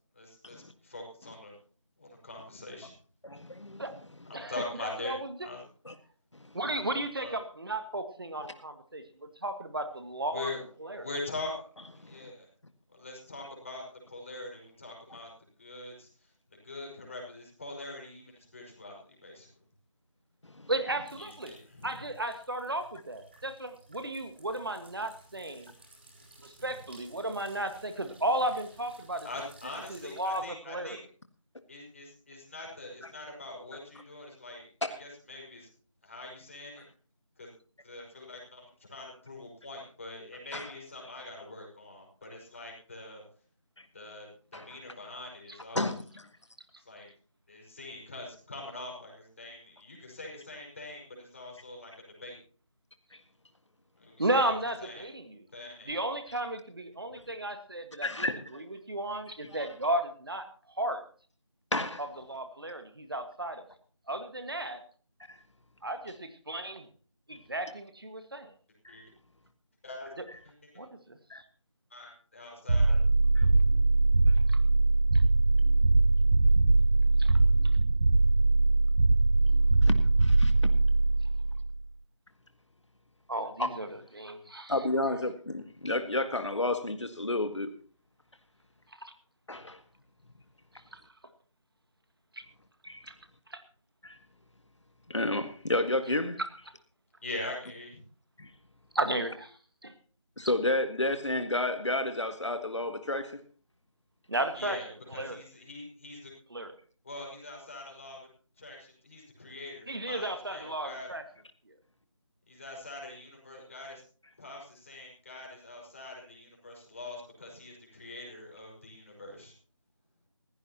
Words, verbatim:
Let's let's focus on the on the conversation. I'm talking about that. Uh, what do you what do you take up not focusing on the conversation? We're talking about the law of polarity. We're talking, yeah. Well, let's talk about the polarity. We talk about the goods. The good can represent this polarity, even in spirituality, basically. But absolutely, I did. I started off with that. That's what. What do you? What am I not saying? Respectfully, what am I not saying? Because all I've been talking about is I, honestly, the laws of polarity. It, it's it's not the it's not about what you're doing. It's like, I guess maybe it's how you saying it. Because I feel like I'm trying to prove a point, but it may be something I gotta work on. But it's like the the demeanor behind it is all. It's like it seems coming off like it's dang. You can say the same thing, but it's also like a debate. No, I'm not debating you. The only time it could be, the only thing I said that I disagree with you on is that God is not part of the law of polarity. He's outside of it. Other than that, I just explained exactly what you were saying. What is this? Outside of Oh, these are the things. I'll be honest, y'all, y'all kind of lost me just a little bit. Um, y'all, y'all can hear me? Yeah, I can hear you. I can hear you. So that that's saying God God is outside the law of attraction? Not attraction. Yeah, because he's, he, he's the polarity. Well, he's outside the law of attraction. He's the creator. He is outside the law of attraction. Outside of the universe, God is Pops is saying God is outside of the universal laws because he is the creator of the universe.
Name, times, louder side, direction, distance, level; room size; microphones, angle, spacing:
voice 1, 0.2-1.6 2.0-2.9 4.3-5.1 5.4-5.6 7.2-7.3 10.2-11.7 12.0-12.5 12.9-15.3 15.6-16.1 16.6-19.5 21.2-22.0 29.2-31.0 31.7-35.7 36.0-36.8 37.4-37.5 37.8-43.2 43.9-45.9 46.8-47.1 47.5-51.9 52.2-52.4 54.0-54.5 54.8-55.1 55.5-55.9 68.9-69.0 69.8-70.1 71.9-73.0 73.4-73.5 97.2-98.0 104.5-106.3 107.0-108.3 108.6-111.1 112.5-114.0 114.4-119.5, left 2 dB, 25° left, 5.3 m, -43 dB
voice 2, 3.2-3.8 5.8-5.9 6.3-6.5 12.0-12.2 15.1-15.2 20.4-20.7 33.0-33.1 40.5-40.7 43.8-43.9 44.5-44.7 45.7-46.0 53.1-53.2 58.0-58.3 59.6-59.7 61.7-62.0 65.3-65.4 68.8-69.0 71.3-71.4 73.4-73.5 74.3-74.4 79.8-79.9 80.2-80.5 83.6-83.7 84.7-87.7 89.5-89.8 92.8-93.1 94.0-94.2 95.1-96.4 98.4-98.5 100.4-103.4, left 2 dB, 60° left, 1.7 m, -31 dB
voice 3, 4.3-5.3 6.5-10.5 10.8-11.1 20.7-21.5 21.8-25.7 26.4-29.3 29.9-31.0 45.5-45.6 54.2-55.4 55.9-58.1 58.5-60.5 60.8-61.0 62.0-63.6 64.1-64.8 65.8-66.9 67.3-68.5 70.8-71.2 74.5-74.6 75.1-75.2 77.2-77.3 77.6-77.7 83.3-84.7 89.0-89.1 90.9-91.0 92.3-92.4 93.0-93.1 93.5-93.6 99.0-99.5 99.8-99.9 104.3-104.8 105.1-105.4 106.5-106.7 109.9-111.2 111.7-111.8, right 1 dB, 45° right, 1.7 m, -34 dB
sound 1, 21.0-30.4, right 2 dB, 20° right, 3.8 m, -57 dB
sound 2, 72.7-81.8, right 3 dB, 85° right, 0.7 m, -22 dB
21.0 x 16.0 x 2.9 m
figure-of-eight pair, 175°, 17 cm